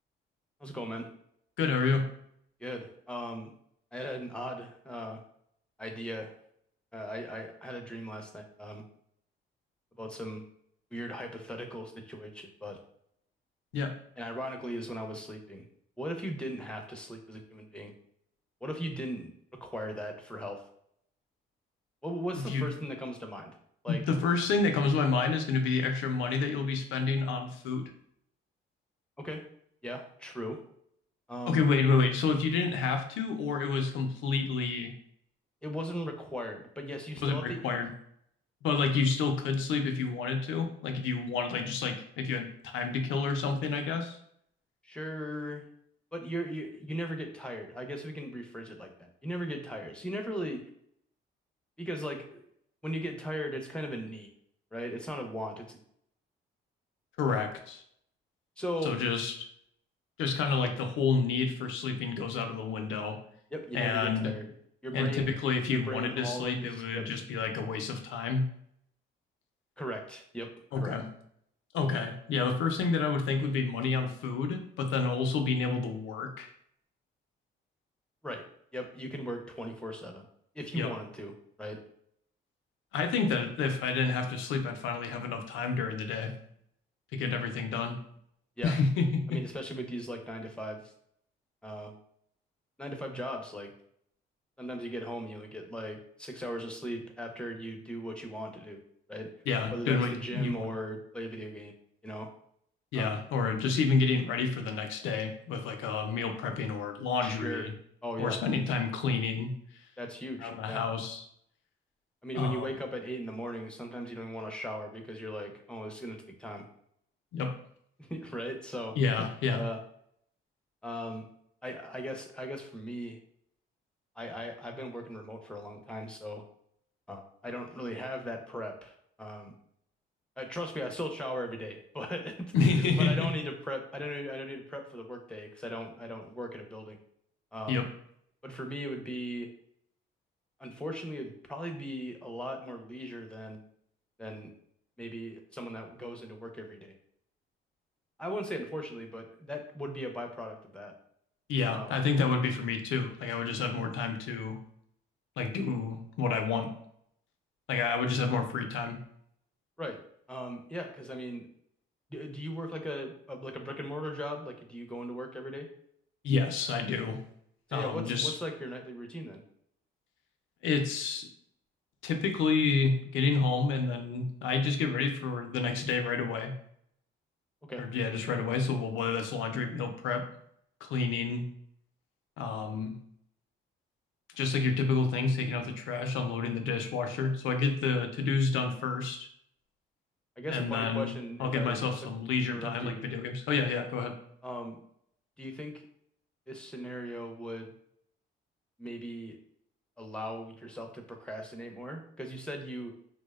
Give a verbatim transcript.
How's it going, man? Good, how are you? Good. Um, I had an odd uh, idea. Uh, I, I had a dream last night um, about some weird hypothetical situation, but Yeah. and ironically is when I was sleeping. What if you didn't have to sleep as a human being? What if you didn't require that for health? What, what's the If you first thing that comes to mind? Like, The first thing that comes to my mind is gonna be the extra money that you'll be spending on food. okay, yeah, true. Okay, Um, wait, wait, wait. So if you didn't have to, or it was completely it wasn't required, but yes, you still wasn't have to. required, but like you still could sleep if you wanted to, like if you wanted, like just like if you had time to kill or something, I guess. Sure, but you're you you never get tired. I guess we can rephrase it like that. You never get tired, so you never really because like when you get tired, it's kind of a need, right? It's not a want. It's Correct. So so just just kind of like the whole need for sleeping goes out of the window. yep, you never get And tired. Your and brain typically if your you brain wanted to sleep, it always would yep, just be like a waste of time. correct. Yep, Okay. correct. Okay. Yeah, the first thing that I would think would be money on food, but then also being able to work. Right. Yep, you can work twenty-four seven if you Yep. wanted to, right? I think that if I didn't have to sleep, I'd finally have enough time during the day to get everything done. Yeah. I mean, especially with these like nine to five uh nine to five jobs, like sometimes you get home, you only get like six hours of sleep after you do what you want to do, right? Yeah, Whether doing that's the what gym you or play a video game, you know? Um, yeah, or just even getting ready for the next day with like a meal prepping or sure. laundry Oh or yeah, spending time cleaning that's huge. around the Yeah. house. I mean, when you wake Um, up at eight in the morning, sometimes you don't even want to shower because you're like, oh, it's gonna take time, yep. right? So, Yeah, yeah. uh, um, I I guess I guess for me, I, I I've been working remote for a long time, so uh, I don't really have that prep. Um, uh, trust me, I still shower every day, but but I don't need to prep. I don't need, I don't need to prep for the workday because I don't I don't work in a building. Um, Yep. but for me, it would be unfortunately it'd probably be a lot more leisure than than maybe someone that goes into work every day. I wouldn't say unfortunately, but that would be a byproduct of that. Yeah, Um, I think that would be for me too. Like I would just have more time to like do what I want. Like I would just have more free time. right. Um, yeah, because I mean, do, do you work like a, a like a brick and mortar job? Like, do you go into work every day? Yes, I do. So yeah, Um, what's what's just like your nightly routine then? It's typically getting home and then I just get ready for the next day right away. Okay. Or yeah, just right away. So whether that's laundry, meal prep, cleaning, um, just like your typical things, taking out the trash, unloading the dishwasher. So I get the to-dos done first, I guess a and funny then question, I'll if get I myself could some leisure interrupt time, you. like video games. Oh yeah, yeah, go ahead. Um, do you think this scenario would maybe allow yourself to procrastinate more? Because you said you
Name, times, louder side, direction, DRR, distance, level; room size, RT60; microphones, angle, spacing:
voice 1, 0.6-1.1 2.6-3.5 3.9-5.2 5.8-6.3 6.9-8.8 10.0-10.4 10.9-12.8 14.2-15.7 16.0-17.9 18.6-20.6 22.0-23.5 23.8-24.0 29.2-29.4 29.8-30.6 31.3-31.6 35.6-37.8 44.8-45.7 46.1-50.7 51.8-52.5 52.8-54.3 54.7-55.8 58.6-58.9 63.5-64.5 64.8-65.3 65.7-67.1 69.8-71.0 78.2-80.3 80.5-81.3 81.6-81.8 88.6-88.8 89.3-90.9 91.6-92.0 92.8-93.7 94.6-98.8 99.1-99.3 99.7-101.8 102.0-102.3 102.9-103.1 107.2-107.7 108.0-108.4 110.0-110.8 112.2-116.7 118.0-119.2 119.5-119.8 120.8-121.3 121.6-123.2 124.2-126.4 127.1-129.5 130.4-137.0 137.5-137.9 138.4-139.5 140.6-143.7 144.2-144.5 145.0-147.0 148.2-150.9 151.7-152.0 159.8-160.0 160.3-161.5 162.1-165.7 167.7-169.4 177.6-177.9 190.4-192.1 192.4-193.0 194.4-194.8 195.4-195.8 196.5-197.7 198.8-199.4 200.0-202.9, equal, 5° left, 2 dB, 0.4 m, -38 dB
voice 2, 1.6-2.1 13.7-13.9 22.5-22.7 23.9-27.9 31.5-34.9 37.2-37.9 38.6-44.2 57.2-57.8 58.8-59.5 60.2-63.2 63.7-64.3 64.9-68.4 70.7-71.0 71.7-76.5 80.8-80.9 82.9-86.3 87.1-88.0 88.6-89.4 99.5-100.7 102.9-107.7 108.2-109.5 110.4-111.2 112.3-112.7 117.3-117.5 119.0-119.6 132.5-133.3 137.7-137.9 151.5-154.6 155.4-156.7 157.7-159.0 166.2-167.2 167.7-168.3 170.6-171.3 172.0-176.5 177.8-180.2 180.8-181.4 182.4-182.9 184.4-189.3 190.5-191.1 191.4-194.1, left 4 dB, 80° left, 6 dB, 0.4 m, -29 dB
2.7 x 2.0 x 2.3 m, 0.69 s
cardioid pair, 90°, 20 cm